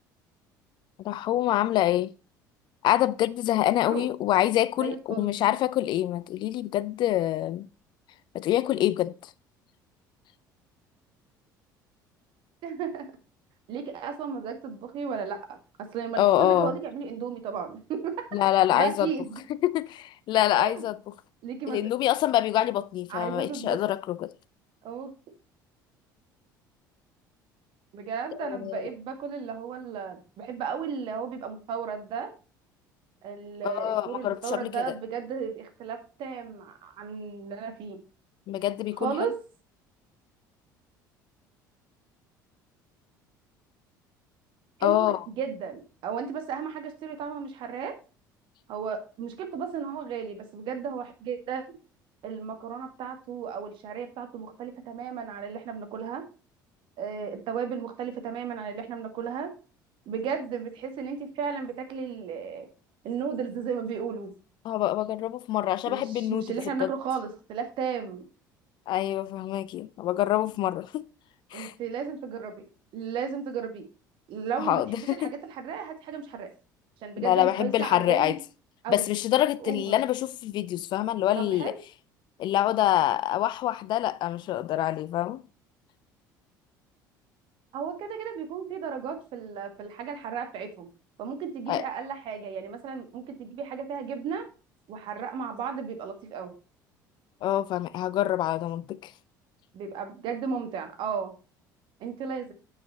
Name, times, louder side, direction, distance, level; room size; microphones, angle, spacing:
voice 1, 1.0-2.1 2.8-7.7 8.3-9.1 16.2-16.8 18.3-19.1 19.5-21.0 21.7-24.3 28.4-28.8 33.6-34.9 38.5-39.1 44.8-45.2 64.6-66.5 66.8-66.9 68.9-71.0 71.5-71.7 74.6-75.3 77.2-78.4 78.9-81.7 82.4-85.4 91.7-91.8 97.4-99.1, left 13 dB, 45° left, 0.4 m, -26 dB
voice 2, 4.8-5.3 12.6-13.1 13.7-15.6 15.9-18.3 18.7-19.4 20.6-20.8 21.4-21.8 23.1-23.8 24.8-25.1 27.9-32.3 33.2-38.0 39.0-39.4 44.8-48.0 48.7-51.8 52.2-56.2 57.0-59.5 60.0-62.7 63.0-64.3 65.8-68.2 71.5-72.5 72.9-73.8 74.3-76.5 77.0-78.3 78.8-79.1 79.6-80.0 81.3-81.8 87.7-90.9 91.2-94.5 94.9-96.5 99.7-101.3 102.0-102.5, right 6 dB, 50° right, 1.7 m, -34 dB
9.2 x 4.9 x 4.1 m
figure-of-eight pair, 60°, 11 cm